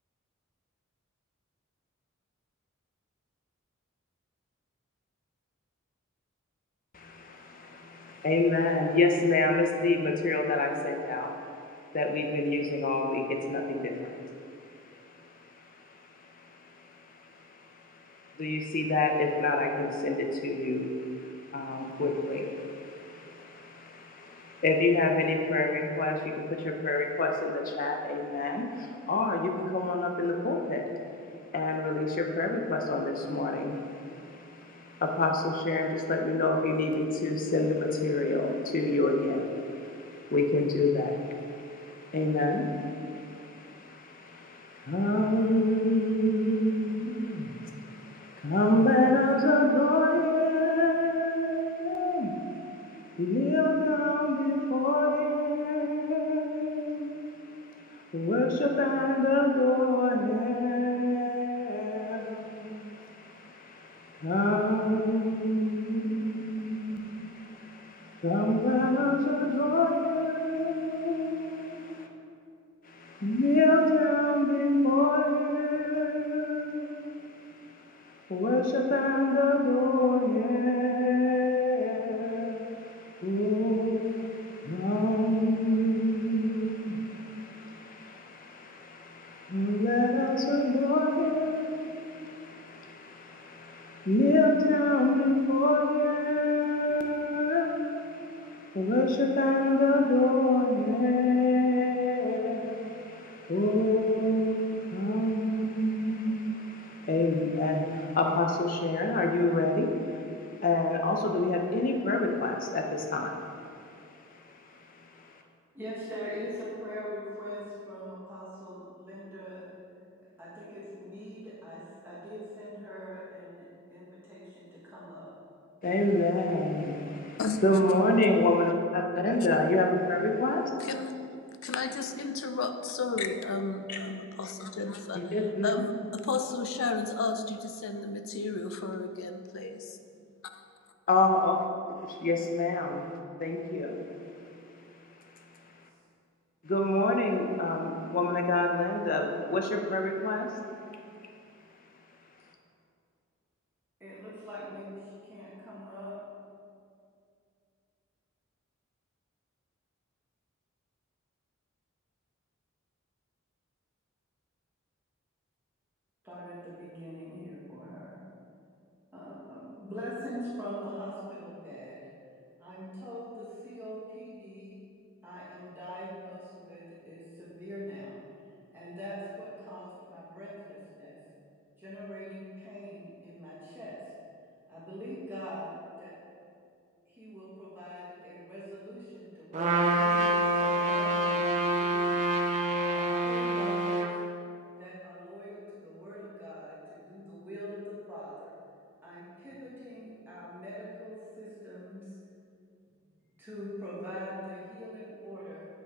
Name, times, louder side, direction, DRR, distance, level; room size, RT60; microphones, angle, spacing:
voice 1, 6.9-11.3 11.9-14.2 18.2-30.8 31.5-57.6 57.9-72.1 72.9-77.2 78.0-113.4 125.8-130.7 133.9-134.0 135.1-135.8 141.1-141.6 142.1-143.1 143.4-144.0 146.6-150.5, left 2 dB, 45° left, 3 dB, 0.7 m, -27 dB
voice 2, 115.7-119.7 120.4-125.3 154.0-156.2 166.2-168.2 169.1-172.0 172.6-174.8 175.2-178.2 178.7-181.2 181.8-184.0 184.7-185.7 186.0-186.1 187.1-192.2 192.9-194.1 194.8-198.5 199.0-202.2 202.9-203.0 203.4-205.7, equal, 10° right, -9 dB, 1.4 m, -43 dB
voice 3, 130.8-131.1 131.6-135.4 135.6-140.0 140.5-140.6, left 4 dB, 80° left, 9 dB, 0.5 m, -33 dB
Trumpet, 189.5-194.1, right 1 dB, 35° right, 0.6 m, -27 dB
7.9 x 5.6 x 4.6 m, 2.4 s
head